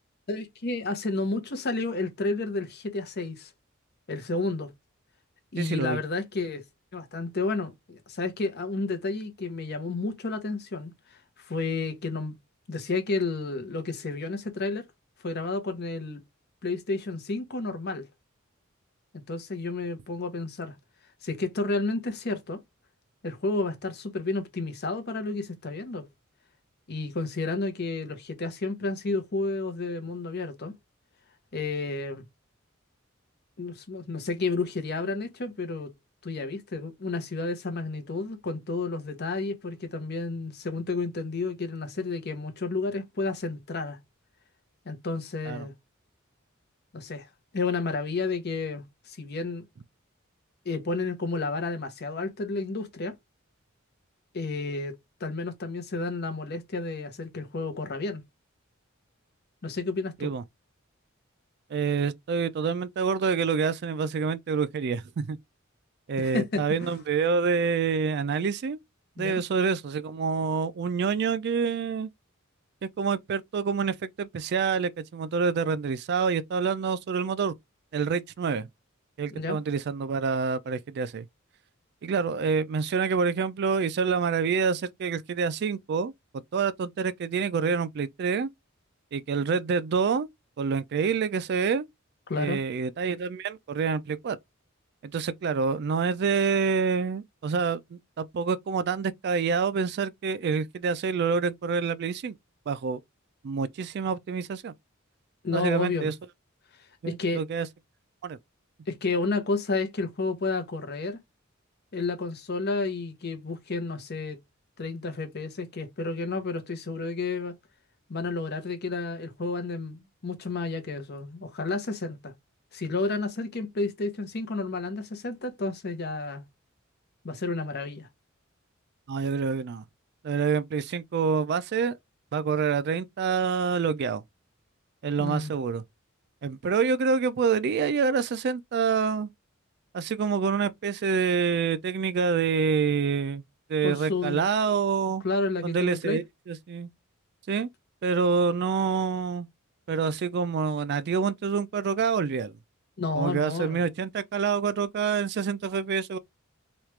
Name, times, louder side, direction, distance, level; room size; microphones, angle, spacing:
voice 1, 0.3-3.5 4.1-4.7 5.5-6.6 6.9-12.4 12.7-14.9 15.2-16.2 16.6-18.1 19.1-20.8 21.2-22.6 23.2-26.1 26.9-30.7 31.5-32.2 33.6-35.9 36.2-44.0 44.9-45.7 46.9-47.3 47.5-49.7 50.6-53.1 54.3-58.2 59.6-60.3 66.2-66.9 69.2-69.4 79.3-79.6 92.3-92.6 105.4-106.1 107.1-107.4 108.9-111.2 111.9-114.4 114.8-117.5 118.1-122.3 122.7-126.4 127.2-128.1 135.2-135.5 143.8-144.5 145.2-146.2 153.0-153.8, left 3 dB, 55° left, 0.8 m, -31 dB
voice 2, 5.6-6.0 45.5-45.7 60.2-60.4 61.7-65.4 66.1-68.8 69.2-72.1 72.8-77.5 77.9-78.7 79.2-81.3 82.0-88.5 89.1-90.3 90.6-91.9 92.4-94.4 95.0-102.3 102.7-103.0 103.4-104.7 105.5-106.1 107.0-107.7 108.2-108.4 129.1-129.8 130.2-131.9 132.3-134.2 135.0-135.8 136.4-139.3 139.9-143.4 143.7-145.2 145.6-146.9 147.5-147.7 148.0-149.5 149.9-152.5 153.1-156.2, right 5 dB, 55° right, 0.3 m, -27 dB
3.0 x 2.4 x 3.1 m
head